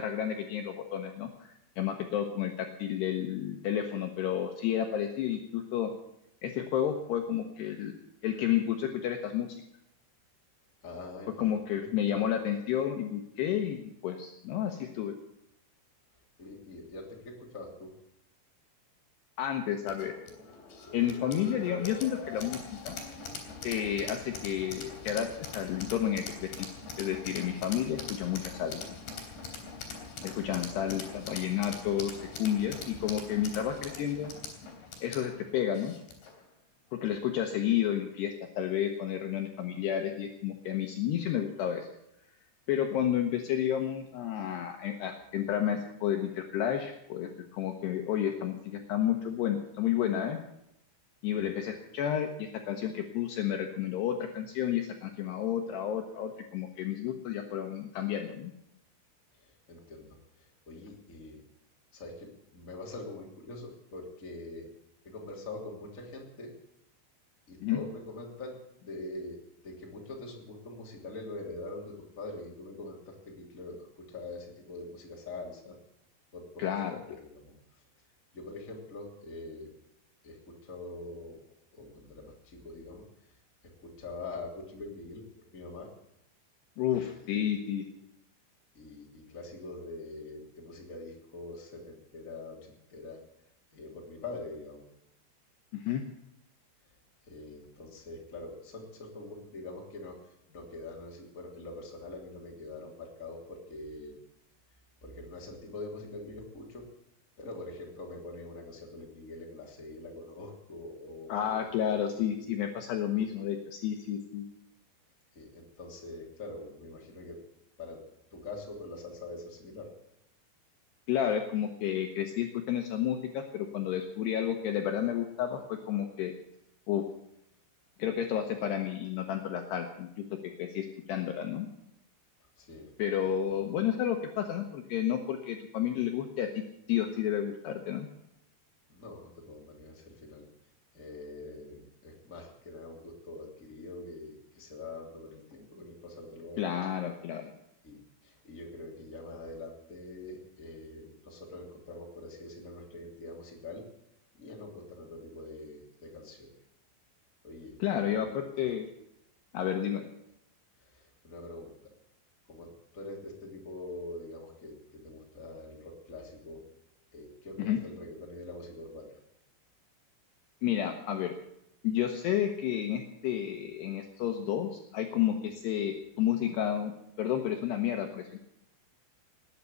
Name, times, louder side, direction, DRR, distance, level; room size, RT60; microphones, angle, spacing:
voice 1, 0.0-5.9 6.4-7.9 8.2-9.6 11.4-15.2 19.4-20.1 20.9-23.0 23.6-26.7 27.0-28.8 30.2-34.3 35.0-35.9 36.9-41.9 42.7-50.4 51.2-58.5 67.6-67.8 76.6-77.0 86.8-87.8 95.7-96.1 111.3-114.5 121.1-126.3 126.9-127.0 128.0-131.7 133.0-138.1 146.6-147.5 157.8-158.9 159.5-160.0 167.6-167.8 170.6-171.4 171.8-176.9 177.2-178.4, left 10 dB, 70° left, 4 dB, 2.8 m, -31 dB
voice 2, 10.8-11.5 11.8-12.2 16.4-17.9 30.7-30.9 37.1-37.2 51.4-51.5 59.4-61.4 61.9-64.7 65.0-66.5 67.5-75.8 76.3-77.6 78.3-79.7 80.2-81.4 81.7-83.0 83.8-85.9 86.9-87.5 88.7-93.2 93.7-94.8 97.2-100.2 100.5-104.2 105.0-106.9 107.4-111.8 112.3-112.4 113.1-113.3 115.3-117.4 117.8-118.0 118.3-119.9 132.6-132.9 133.2-133.6 138.9-140.5 140.9-146.6 147.8-153.9 154.3-156.5 157.4-158.7 160.8-161.7 162.5-166.6 167.1-169.1, left 2 dB, 20° left, -1 dB, 2.5 m, -44 dB
sound 1, 19.9-36.4, left 5 dB, 55° left, 4.6 m, -43 dB
19.5 x 9.0 x 8.3 m, 0.80 s
omnidirectional pair, 5.6 m